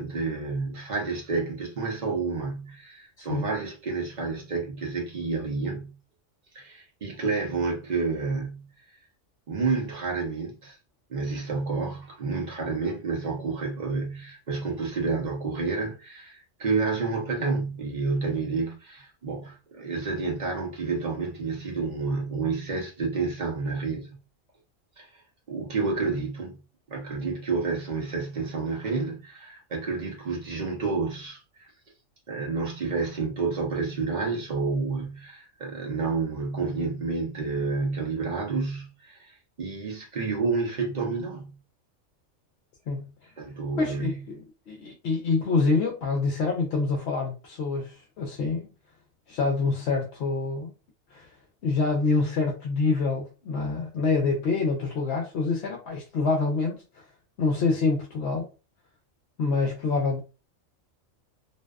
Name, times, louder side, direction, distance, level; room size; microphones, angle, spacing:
voice 1, 0.0-5.9 6.5-8.7 9.5-10.8 11.1-24.2 25.0-25.2 25.5-26.6 26.9-31.7 32.3-41.6 43.4-44.1, right 4 dB, 45° right, 0.6 m, -30 dB
voice 2, 42.9-43.3 43.8-48.7 49.3-50.7 51.1-51.3 51.6-57.0 57.4-58.5 59.4-60.2, left 3 dB, 65° left, 0.8 m, -26 dB
2.6 x 2.2 x 2.3 m
omnidirectional pair, 1.3 m